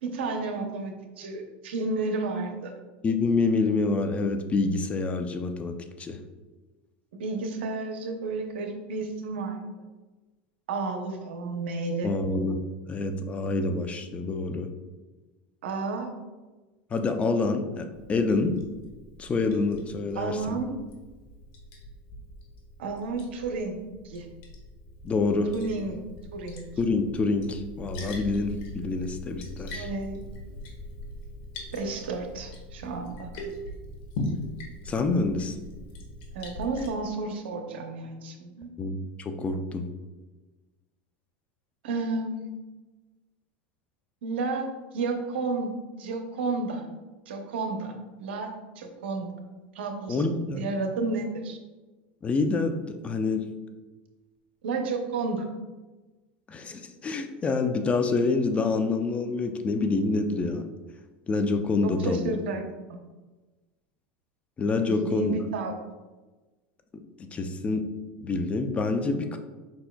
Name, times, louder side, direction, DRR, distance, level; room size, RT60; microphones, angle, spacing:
voice 1, 0.0-2.7 7.1-9.6 10.7-12.1 15.6-16.1 20.2-20.7 22.8-23.8 24.0-24.3 25.5-26.0 26.3-26.7 29.7-30.2 31.7-33.3 36.3-38.7 41.8-42.5 44.2-44.7 44.9-45.7 46.0-46.9 47.3-47.9 48.2-49.3 49.7-51.6 54.6-55.5 61.8-62.6 62.9-63.0 64.9-65.7, right 3 dB, 85° right, 4 dB, 0.7 m, -31 dB
voice 2, 3.0-6.2 12.0-14.7 16.9-18.6 19.2-20.6 25.0-25.5 26.8-29.9 34.8-35.6 38.8-39.9 50.1-50.6 52.2-53.5 56.5-60.7 61.3-62.3 64.6-65.4 67.2-67.8 68.2-69.4, left 3 dB, 20° left, 7 dB, 0.5 m, -27 dB
Liquid, 17.9-36.9, left 1 dB, 65° left, 1.2 m, -41 dB
5.2 x 4.4 x 2.2 m, 1.2 s
supercardioid pair, 120°, 6 cm